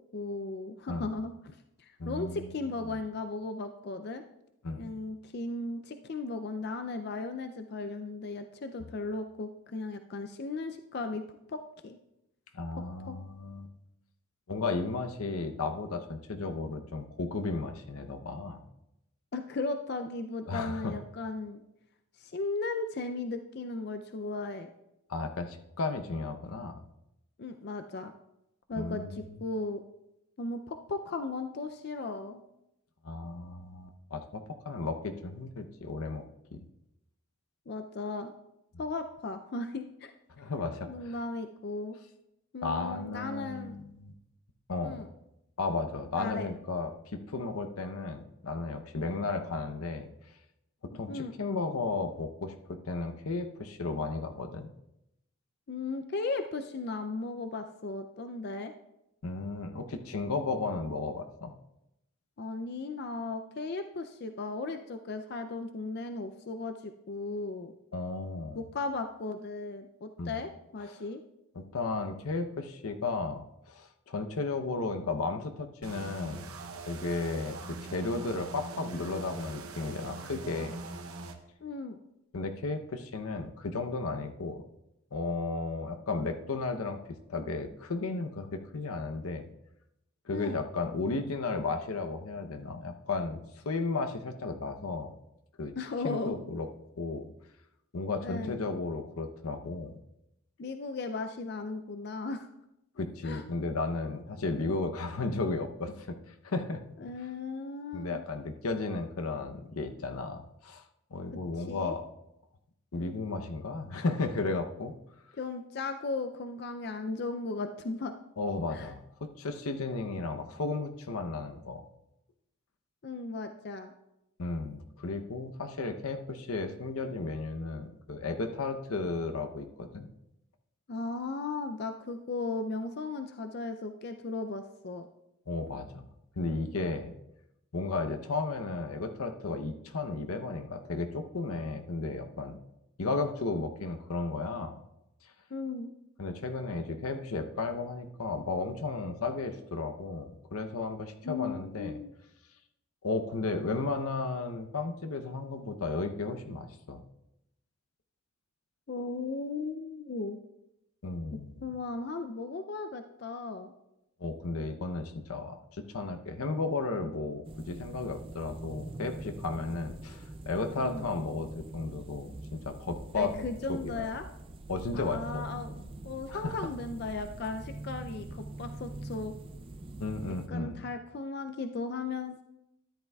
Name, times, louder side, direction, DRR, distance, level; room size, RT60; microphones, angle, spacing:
voice 1, 0.1-4.2 4.8-11.2 11.5-12.0 13.1-13.2 19.3-21.6 22.2-24.7 27.4-28.1 28.7-29.8 30.4-32.4 37.7-38.3 38.8-40.1 40.9-42.0 42.5-43.8 44.8-45.1 46.2-46.5 51.1-51.3 55.7-58.7 62.4-67.7 68.5-71.2 81.6-82.0 90.3-90.6 95.8-96.3 98.2-98.6 100.6-102.5 103.2-103.4 107.0-108.2 111.7-112.0 115.3-118.1 118.7-118.9 123.0-123.9 130.9-135.1 145.5-145.9 151.2-152.1 158.9-160.4 161.6-163.7 170.8-171.1 173.1-174.2 174.9-175.8 176.0-179.3 180.5-182.4, left 3 dB, 50° left, 7 dB, 0.4 m, -36 dB
voice 2, 2.0-2.5 4.6-4.9 12.5-13.7 14.5-18.6 20.5-21.0 25.1-26.7 28.7-29.3 33.0-36.2 36.5-36.6 40.4-41.1 42.6-44.1 44.7-45.0 45.6-50.1 50.8-52.5 52.8-54.7 59.2-61.5 67.9-68.6 70.2-70.3 71.6-76.4 76.9-80.8 82.3-84.6 85.1-87.0 87.3-89.5 90.3-93.4 93.7-95.1 95.6-95.7 96.0-96.7 97.0-97.3 97.9-100.0 103.0-106.8 107.9-110.8 111.1-112.1 112.9-114.9 118.4-121.8 124.4-130.1 135.5-136.1 136.4-137.1 137.7-142.6 143.0-144.8 146.2-152.0 153.0-157.0 161.0-161.7 164.2-173.4 173.7-173.9 174.7-175.5 176.3-176.6 180.0-180.8, left 3 dB, 85° left, 7 dB, 0.7 m, -34 dB
sound 1, 75.8-81.3, right 3 dB, 80° right, 0.9 m, -42 dB
sound 2, 167.4-180.5, right 2 dB, 25° right, 0.4 m, -44 dB
13.0 x 10.5 x 2.3 m, 0.85 s
head